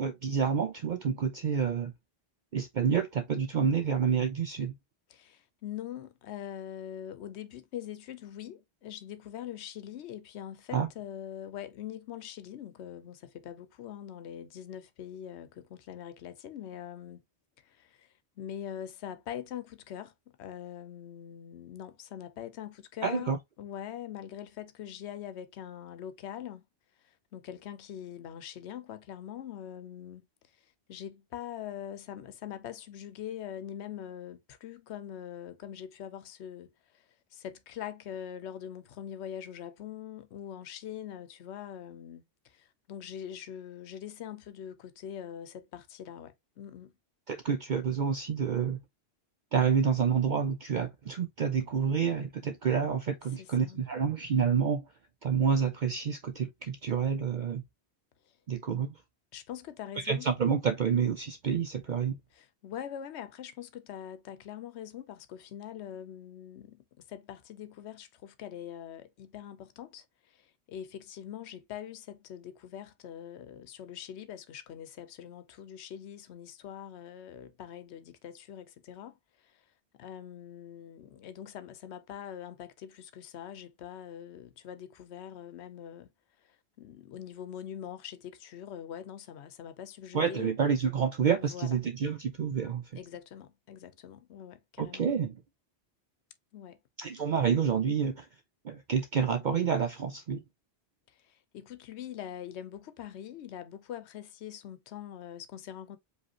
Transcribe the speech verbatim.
Heu, bizarrement, tu vois, ton côté, heu, espagnol t'a pas du tout amené vers l'Amérique du Sud? Non, heu, au début de mes études, oui, j'ai découvert le Chili et puis en Ah, fait, heu, ouais, uniquement le Chili, donc heu, bon, ça fait pas beaucoup, hein, dans les dix-neuf pays, heu, que compte l'Amérique latine, mais hem, mais heu, ça a pas été un coup de cœur. Hem, non, ça n'a pas été un coup de ah cœur. d'accord. Ouais, malgré le fait que j'y aille avec un local, donc quelqu'un qui bah, un Chilien quoi, clairement, hem, j'ai pas, heu, ça m ça m'a pas subjuguée, heu, ni même, heu, plu comme, heu, comme j'ai pu avoir ce cette claque, heu, lors de mon premier voyage au Japon ou en Chine, heu, tu vois? Hem, donc j'ai je j'ai laissé un peu de côté, heu, cette partie-là, ouais. Mmh mh. Peut-être que tu as besoin aussi de d'arriver dans un endroit où tu as tout à découvrir et peut-être que là, en fait, comme C'est tu ça. connaissais la langue, finalement, tu as moins apprécié ce côté culturel, heu, découvrir. Je pense que tu as Peut-être raison. simplement que tu as pas aimé aussi ce pays, ça peut arriver. Ouais, ouais, ouais, mais après je pense que tu as tu as clairement raison parce qu'au final, hem, cette partie découverte, je trouve qu'elle est, heu, hyper importante et effectivement, j'ai pas eu cette découverte, heu, sur le Chili parce que je connaissais absolument tout du Chili, son histoire, heu, pareil de dictature et cetera. Hem et donc ça m'a ça m'a pas, heu, impactée plus que ça. J'ai pas, heu, tu vois, découvert, heu, même, heu, mmh, au niveau monuments, architecture, heu, ouais, non, ça m'a ça m'a pas Ouais, tu avais subjuguée. pas les yeux grands ouverts parce qu'ils Voilà, étaient déjà un petit peu ouverts, en fait. exactement, exactement. Ouais, ouais, carrément. OK, Ouais. et ton mari aujourd'hui, heu heu, quel quel rapport il a à la France, lui? Écoute, lui, il a il aime beaucoup Paris. Il a beaucoup apprécié son temps, heu, parce qu'on s'est rencontrés.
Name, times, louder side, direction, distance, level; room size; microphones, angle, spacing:
voice 1, 0.0-1.9 2.5-4.7 10.7-10.9 23.0-23.4 47.3-48.8 49.5-54.9 55.2-57.6 58.5-59.0 60.0-62.2 90.1-92.8 94.8-95.4 97.0-98.3 98.6-100.4, right 7 dB, 55° right, 0.6 m, -28 dB
voice 2, 5.1-17.2 17.6-20.1 20.4-26.6 27.0-30.3 30.5-30.6 30.9-37.0 37.3-46.9 53.4-53.8 58.3-58.4 59.3-60.3 62.3-79.6 80.0-86.1 86.4-90.5 91.4-91.8 93.0-95.1 96.5-96.8 101.1-106.0, left 10 dB, 75° left, 1.0 m, -43 dB
5.0 x 3.2 x 2.8 m
omnidirectional pair, 1.1 m